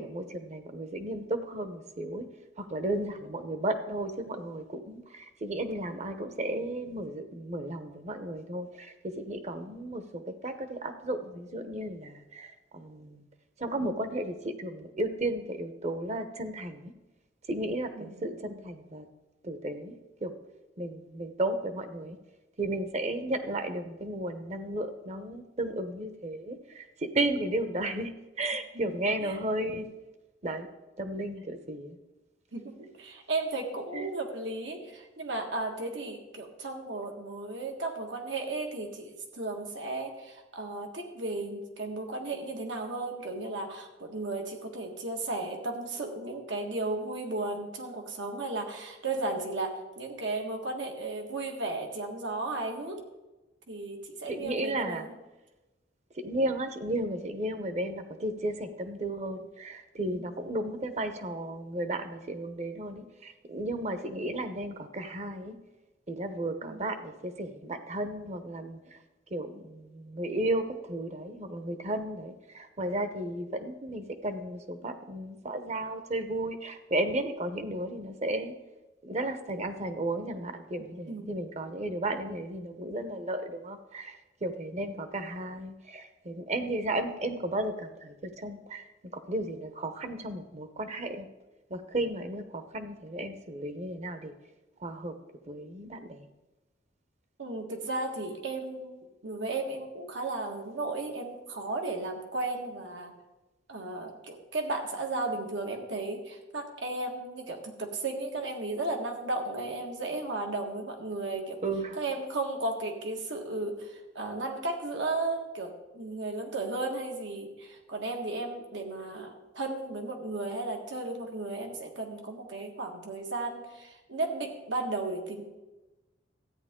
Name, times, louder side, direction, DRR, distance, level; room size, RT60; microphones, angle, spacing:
voice 1, 0.0-2.2 2.6-13.2 13.6-16.9 17.5-19.0 19.4-20.3 20.8-22.2 22.6-28.1 28.4-29.9 30.4-30.7 31.0-32.0 33.9-34.1 54.3-55.1 56.1-65.5 66.1-69.0 69.3-78.5 79.0-91.3 91.7-94.3 94.8-95.1 95.5-96.3 111.6-112.0, right 1 dB, 40° right, 9 dB, 0.9 m, -34 dB
voice 2, 18.0-18.3 28.7-28.9 29.2-29.4 32.5-53.0 53.7-55.1 60.1-60.3 66.6-66.9 80.8-81.3 97.4-103.1 103.7-111.6 112.0-125.4, right 2 dB, 85° right, 3 dB, 1.7 m, -35 dB
13.5 x 9.2 x 3.7 m, 1.1 s
head